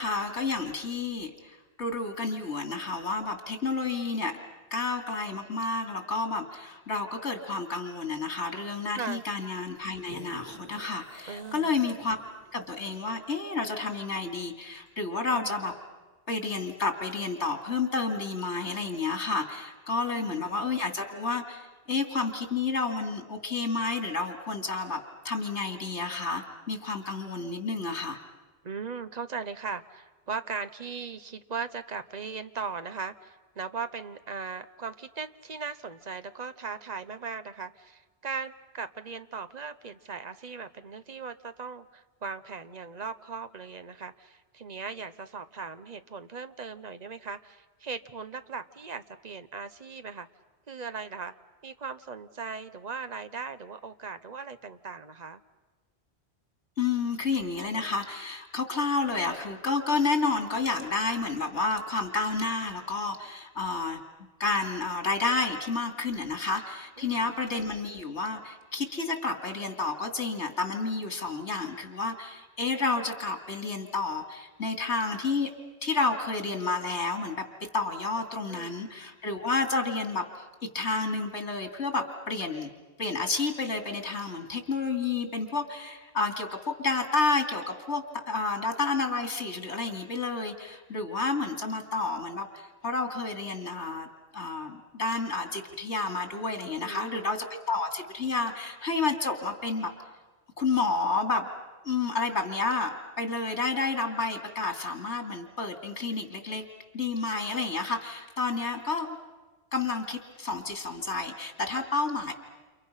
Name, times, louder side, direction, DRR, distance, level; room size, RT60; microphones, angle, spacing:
voice 1, 0.0-4.4 4.7-12.2 12.5-15.7 16.3-25.0 25.2-28.2 56.8-64.0 64.4-75.5 75.8-77.4 77.7-80.2 80.7-82.7 83.0-94.1 94.3-99.9 100.6-101.5 101.8-106.7 106.9-109.2 109.7-112.3, left 4 dB, 85° left, 5 dB, 2.8 m, -30 dB
sound 1, 9.8-14.3 14.9-15.0, equal, 20° right, 5.2 m, -50 dB
voice 2, 11.3-11.7 15.3-15.5 20.1-20.5 28.6-50.3 50.7-51.3 51.6-55.4 67.0-67.4 78.5-78.8 96.8-97.3, right 5 dB, 40° right, 11 dB, 1.0 m, -38 dB
29.5 x 29.0 x 5.7 m, 1.2 s
omnidirectional pair, 1.1 m